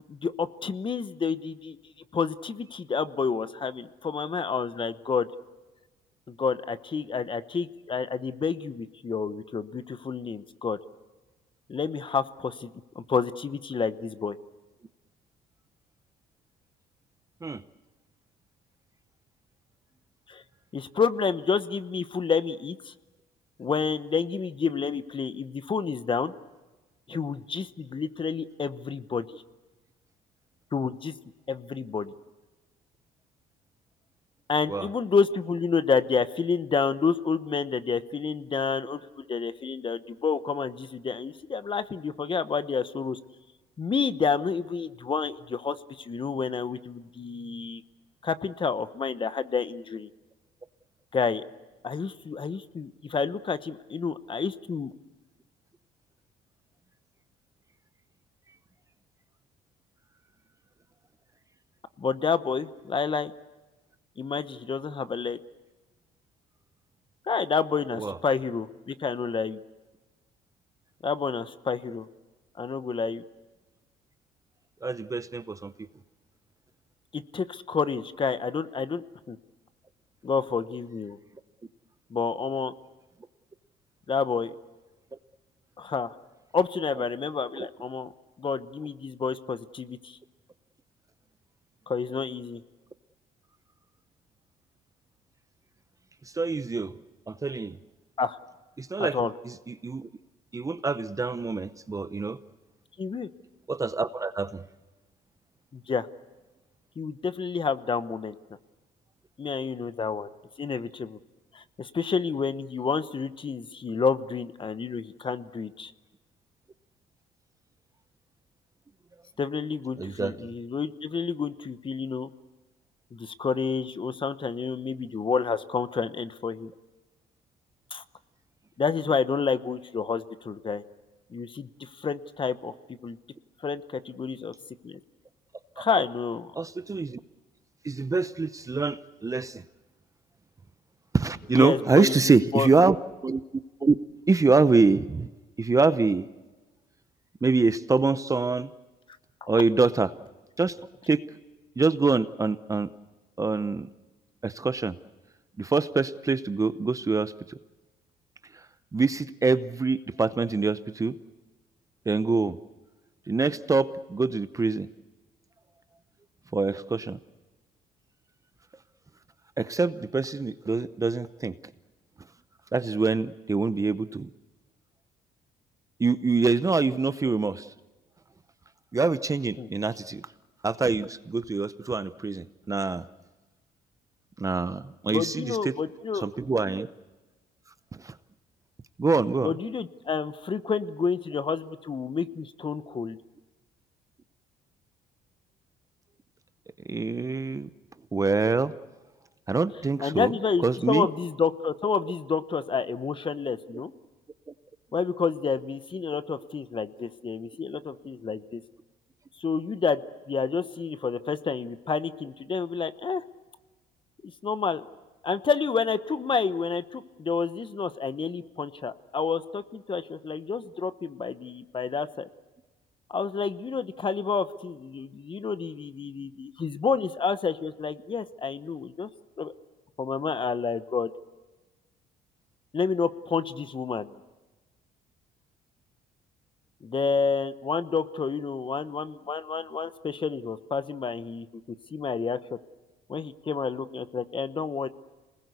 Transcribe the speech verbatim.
the optimism, the, the, the, the positivity that boy was having. For my mind, I was like, God, God, I take, I, I take, I, I dey beg you with your, with your beautiful names, God. Let me have posi- positivity like this boy. Hmm. His problem, just give me food, let me eat. When then give me game, let me play. If the phone is down, he will gist with literally everybody. He will gist with everybody. And Wow. even those people, you know, that they are feeling down, those old men that they are feeling down, old people that they're feeling down, the boy will come and gist with them, and you see them laughing, they forget about their sorrows. Me, that I'm not even the one in the hospital, you know, when I with the carpenter of mine that had that injury, guy, I used to, I used to, if I look at him, you know, I used to, but that boy, like, like, imagine he doesn't have a leg. Guy, that boy na Wow. superhero. Make I no lie you. That boy na superhero. I no go lie you. That's the best name for some people. It takes courage, guy. I don't, I don't. God forgive me, oh. But um, that boy, ha. Up to now, if I remember, I'll be like, um, God, give me this boy's positivity, cause it's not easy. It's not easy, oh, I'm telling you. Ah, It's not at like all. it's, you, you you won't have his down moments, but you know He will. what has happened has happened. Yeah, he will definitely have down moments now. Me and you know that one. It's inevitable. Especially when he wants to do things he loves doing and you know he can't do it. It's definitely going to feel Exactly. he's going, definitely going to feel, you know, discouraged, or sometimes, you know, maybe the world has come to an end for him. That is why I don't like going to the hospital, guy. You see different type of people, different categories of sickness. I know. Hospital is the, is the best place to learn lesson. You Yes, know, I but used to say if but you have if you have a if you have a maybe a stubborn son or a daughter, just take just go on on on, on excursion. The first place place to go goes to a hospital. Visit every department in the hospital, then go home. The next stop, go to the prison for excursion. Except the person doesn't, doesn't think. That is when they won't be able to. You, you there is no how you not feel remorse. You have a change in, in attitude after you go to the hospital and the prison. Nah, nah. When you but see you the know state but you know some people are in, go on, go but on. you know um frequent going to the hospital will make you stone cold. Eh, well, I don't think And that is why so. you see Cause some of me, these doctors, some of these doctors are emotionless, you know? Why? Because they have been seeing a lot of things like this. They have been seeing a lot of things like this. So you that you are just seeing it for the first time, you be panicking to them, you'll be like, eh, it's normal. I'm telling you, when I took my when I took there was this nurse, I nearly punched her. I was talking to her, she was like, just drop him by the by that side. I was like, you know the caliber of things, you you know the, the, the, the, the his bone is outside. She was like, yes, I know. Just for my mind, I like God. Let me not punch this woman. Then one doctor, you know, one one one one one specialist was passing by. And he, he could see my reaction when he came and looked. I was like, eh, don't worry.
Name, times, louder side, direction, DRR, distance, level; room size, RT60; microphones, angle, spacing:
voice 1, 0.0-1.8 2.1-5.3 6.3-10.8 11.7-14.4 20.3-20.4 20.7-22.9 23.6-26.3 27.1-29.4 30.7-31.1 31.5-32.1 34.5-39.0 39.3-43.2 43.8-47.8 48.2-50.1 51.1-51.4 51.8-54.9 62.0-63.3 64.2-65.4 67.3-69.6 71.0-72.1 72.6-73.2 77.1-79.4 80.2-81.2 82.1-82.7 84.1-84.5 85.8-86.1 86.5-88.1 88.4-90.2 91.9-92.6 98.2-98.4 99.0-99.3 103.0-103.3 105.7-106.1 107.0-108.4 109.4-110.3 110.6-111.2 111.5-115.9 119.4-122.3 123.1-126.7 127.9-128.0 128.8-130.8 131.3-132.7 133.0-133.2 133.6-134.5 134.8-135.0 135.8-136.5 141.5-142.7 149.5-149.6 179.6-179.7 185.1-186.3 189.4-193.2 200.0-203.9 204.9-208.6 209.4-210.0 210.3-213.2 214.2-214.9 215.2-222.3 223.1-229.1 229.4-229.5 230.0-231.1 232.7-234.1 236.8-241.5 241.9-242.6 243.1-244.9, left 5 dB, 30° left, 14 dB, 1.0 m, -29 dB
voice 2, 74.8-75.7 87.6-87.7 96.3-96.9 97.3-97.8 98.8-100.1 100.5-102.4 103.7-104.6 120.0-120.3 136.5-137.2 137.8-139.6 141.1-143.0 143.2-143.4 143.8-144.0 144.3-145.3 145.6-146.3 147.4-148.7 149.5-150.1 150.6-150.8 151.1-151.2 151.8-152.9 153.4-153.9 154.4-155.0 155.6-157.6 158.9-161.1 162.1-162.6 163.3-164.9 166.5-167.2 169.6-171.5 172.7-174.3 176.0-177.7 178.9-180.2 180.6-183.0 184.4-185.7 186.1-186.9 188.0-188.1 189.0-189.5 196.8-197.7 198.1-198.7 199.5-200.3 200.6-201.1, right 4 dB, 20° right, 13 dB, 0.7 m, -25 dB
27.5 x 20.5 x 8.3 m, 1.2 s
cardioid pair, 110°, 17 cm